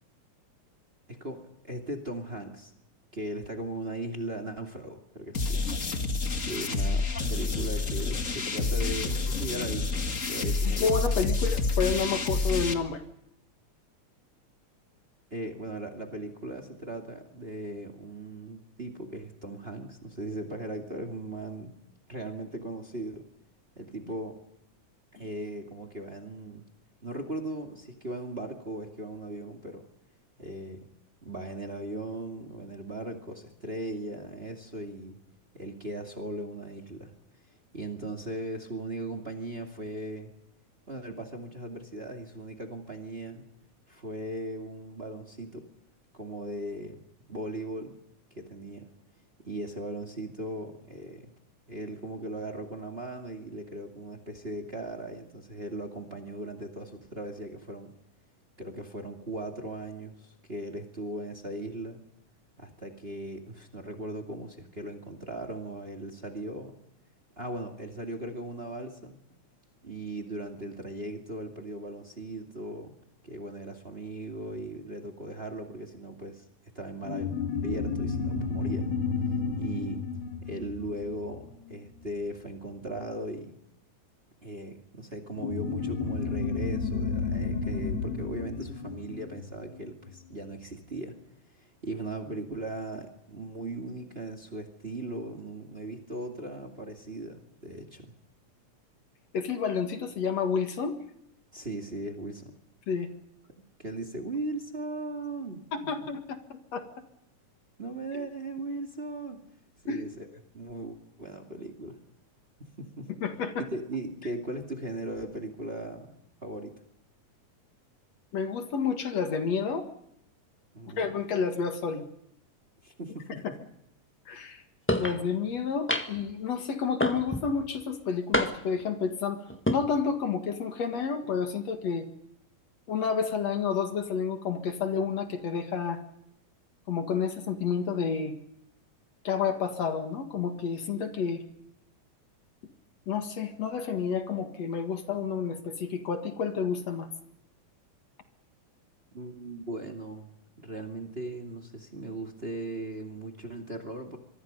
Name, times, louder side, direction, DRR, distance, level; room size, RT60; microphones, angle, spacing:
voice 1, 1.1-2.7 3.1-5.7 6.4-9.9 10.1-10.9 15.3-21.7 22.1-23.2 23.8-24.4 25.1-26.6 27.0-29.8 30.4-30.8 31.2-35.2 35.5-37.1 37.7-40.3 40.9-43.4 43.9-45.7 46.1-47.0 47.3-48.0 48.3-48.9 49.4-51.3 51.7-57.9 58.6-62.0 62.6-66.7 67.4-69.2 69.8-72.9 73.2-76.4 76.7-77.3 77.6-78.9 79.6-80.0 80.4-83.5 84.4-91.1 91.5-98.1 101.5-102.5 103.8-105.6 107.8-109.4 109.8-112.0 112.6-113.1 113.6-116.1 116.4-116.7 120.7-121.0 122.8-123.5 149.1-150.3 150.6-154.2, right 1 dB, 20° right, 4 dB, 2.3 m, -38 dB
sound 1, 5.3-12.7, left 3 dB, 30° left, 1.9 m, -28 dB
voice 2, 10.6-13.0 99.3-101.0 102.9-103.1 105.7-106.2 106.7-106.8 109.9-110.0 113.2-113.6 118.3-119.9 121.0-122.0 124.3-124.6 125.0-129.4 129.7-132.1 132.9-136.0 136.9-138.3 139.2-141.4 143.1-147.1, left 6 dB, 60° left, 7 dB, 3.0 m, -30 dB
sound 2, 77.0-82.0 85.3-90.3, left 4 dB, 80° left, 5.4 m, -32 dB
sound 3, 124.9-125.2 125.9-126.3 127.0-127.5 128.3-128.8 129.5-129.8, left 1 dB, 10° left, 0.7 m, -27 dB
26.5 x 23.5 x 5.4 m, 0.76 s
omnidirectional pair, 3.3 m